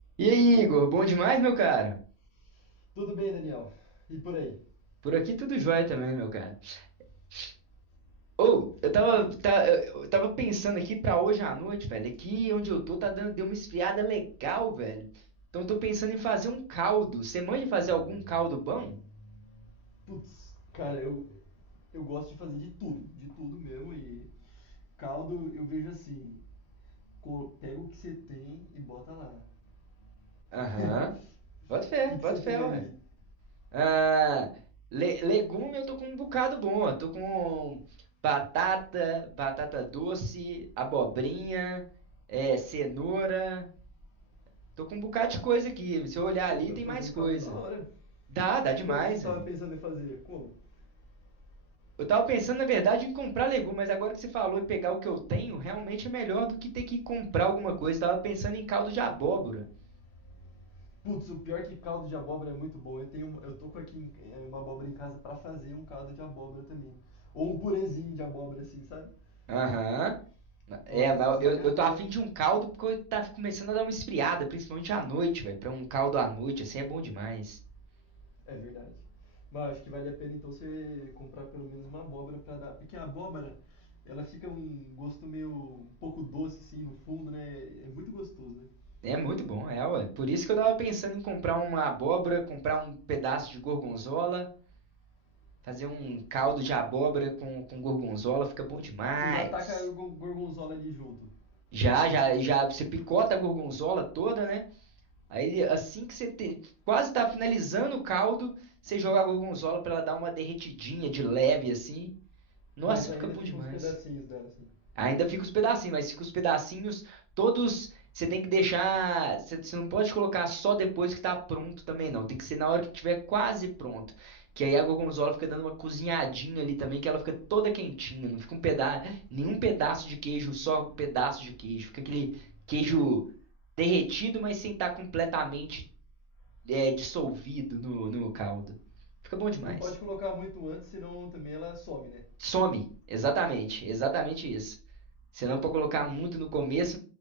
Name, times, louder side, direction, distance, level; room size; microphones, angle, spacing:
voice 1, 0.2-2.0 5.0-6.8 7.3-7.5 8.4-15.0 15.5-18.9 30.5-31.1 31.7-32.8 33.7-34.5 34.9-37.8 38.2-41.8 42.3-43.7 44.8-47.6 48.3-49.2 52.1-59.6 69.5-70.1 70.7-77.6 89.0-94.5 95.7-99.5 101.7-104.6 105.3-106.6 106.9-108.5 108.8-112.1 112.8-113.0 113.4-113.8 115.0-117.9 118.2-132.4 132.7-133.2 133.8-135.8 136.7-138.6 139.3-139.8 142.4-142.8 143.1-144.7 145.3-147.0, right 5 dB, 75° right, 0.9 m, -29 dB
voice 2, 3.0-3.7 4.1-4.5 9.1-9.2 20.1-21.4 21.9-24.3 25.0-26.4 27.2-29.4 30.7-31.3 32.1-32.9 46.5-47.9 48.9-50.5 61.0-66.9 67.3-69.1 70.9-72.1 78.5-78.9 79.5-83.5 84.0-88.7 99.2-101.3 112.8-114.7 132.8-133.0 139.6-142.2, left 2 dB, 65° left, 0.7 m, -38 dB
2.3 x 2.2 x 2.4 m
omnidirectional pair, 1.4 m